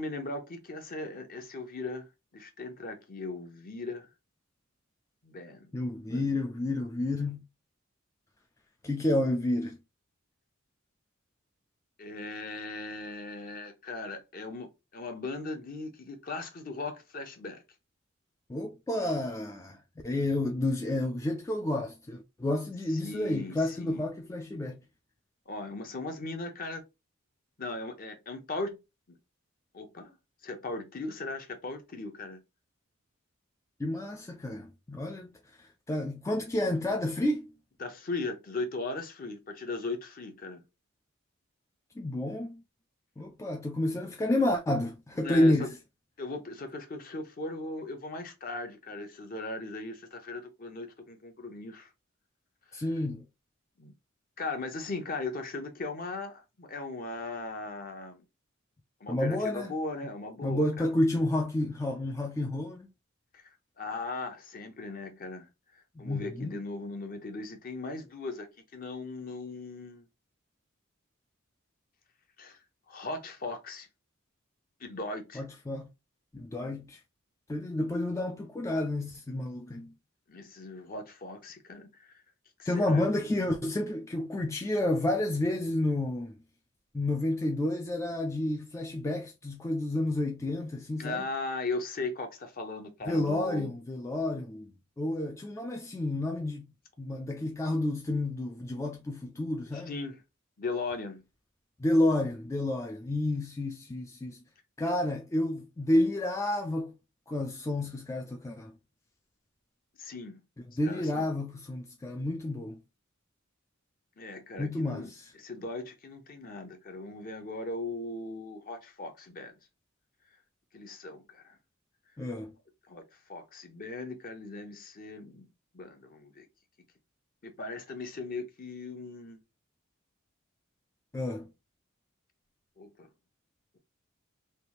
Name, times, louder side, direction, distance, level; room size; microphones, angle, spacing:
voice 1, 0.0-2.0 2.3-4.1 5.2-5.7 6.1-6.3 12.0-17.6 22.9-24.0 25.5-26.8 27.6-28.8 29.7-30.2 30.4-32.4 37.8-40.6 45.2-45.7 46.2-51.9 52.7-52.9 53.8-53.9 54.4-58.2 59.0-60.9 63.3-63.5 63.8-65.5 66.0-68.5 68.7-70.1 72.4-72.6 72.9-73.9 74.8-75.4 80.3-82.1 82.6-83.0 91.0-93.7 99.7-100.2 100.6-101.2 110.0-110.4 110.8-111.2 114.2-115.1 115.3-119.5 120.7-121.6 122.9-123.0 123.3-125.5 125.7-126.4 127.4-129.4 132.8-133.1, left 3 dB, 45° left, 0.8 m, -38 dB
voice 2, 5.7-7.4 8.8-9.8 18.5-24.8 33.8-35.3 35.6-37.5 42.0-42.6 43.2-45.8 52.7-53.2 59.1-59.7 60.4-62.9 66.0-66.6 75.3-75.9 76.3-77.0 77.5-79.9 82.6-86.4 86.9-91.2 93.1-96.7 97.0-99.9 101.8-104.4 104.8-106.9 107.3-108.7 110.8-112.8 114.6-115.3 122.2-122.5 131.1-131.5, left 1 dB, 15° left, 0.3 m, -30 dB
3.3 x 2.4 x 2.8 m
head